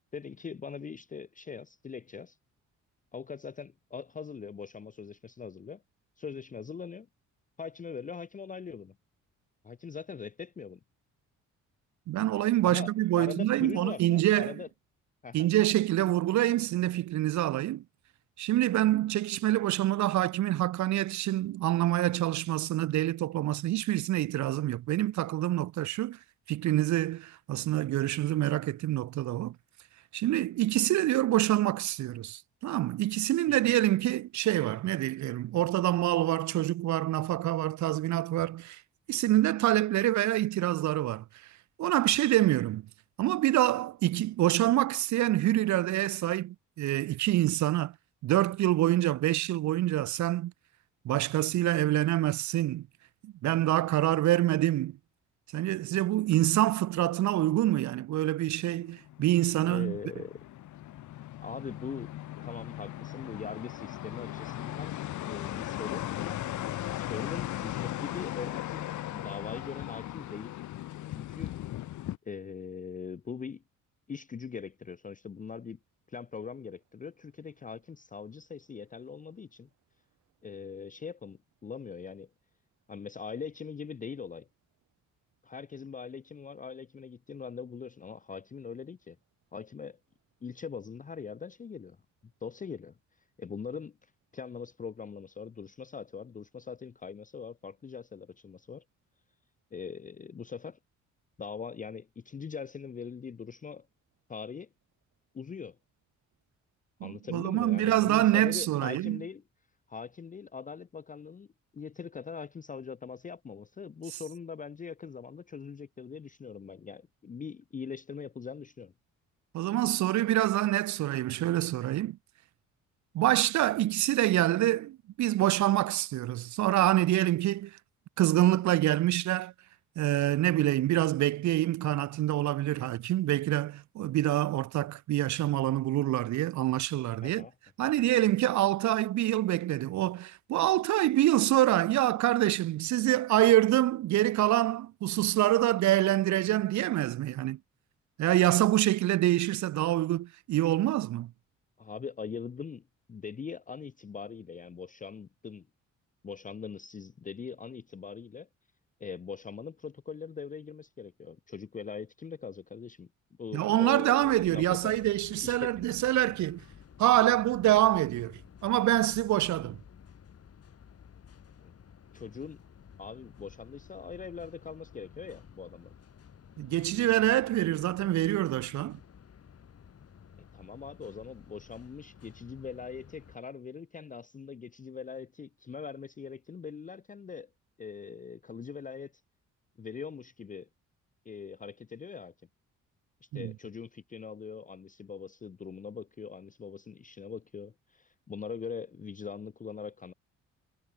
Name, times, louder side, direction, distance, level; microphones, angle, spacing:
voice 1, 0.1-2.4 3.1-5.8 6.2-7.1 7.6-9.0 9.6-10.8 12.6-14.7 15.2-15.5 33.5-33.7 59.6-60.4 61.4-62.1 62.4-66.6 66.9-70.5 71.1-71.6 72.2-73.6 74.1-75.8 76.1-79.7 80.4-82.3 82.9-84.5 85.4-89.2 89.5-90.0 90.4-92.0 92.4-92.9 93.4-94.0 94.3-98.8 99.7-100.8 101.4-103.9 104.3-104.7 105.3-105.8 107.0-109.4 109.9-111.5 111.7-118.9 137.2-137.5 137.8-138.1 151.8-155.6 156.2-158.5 159.0-163.1 163.4-165.0 165.4-165.7 172.1-172.6 173.0-175.9 180.5-187.5 187.8-189.1 189.8-190.7 191.3-192.3 193.2-200.1, left 6 dB, 25° left, 0.6 m, -42 dB
voice 2, 12.1-14.5 15.3-17.8 18.4-26.2 26.5-29.6 30.1-38.8 39.1-41.2 41.8-42.9 43.2-47.9 48.2-50.5 51.0-52.8 53.2-55.0 55.5-60.0 107.0-109.2 119.5-122.2 123.1-127.8 128.2-129.5 130.0-137.5 137.8-147.6 148.2-151.3 163.5-166.6 167.0-169.8 176.6-179.0 193.3-193.5, right 14 dB, 70° right, 0.8 m, -26 dB
sound 1, 58.7-72.2, left 14 dB, 75° left, 1.0 m, -38 dB
sound 2, 164.2-183.4, left 8 dB, 50° left, 6.1 m, -54 dB
cardioid pair, 90°, 30 cm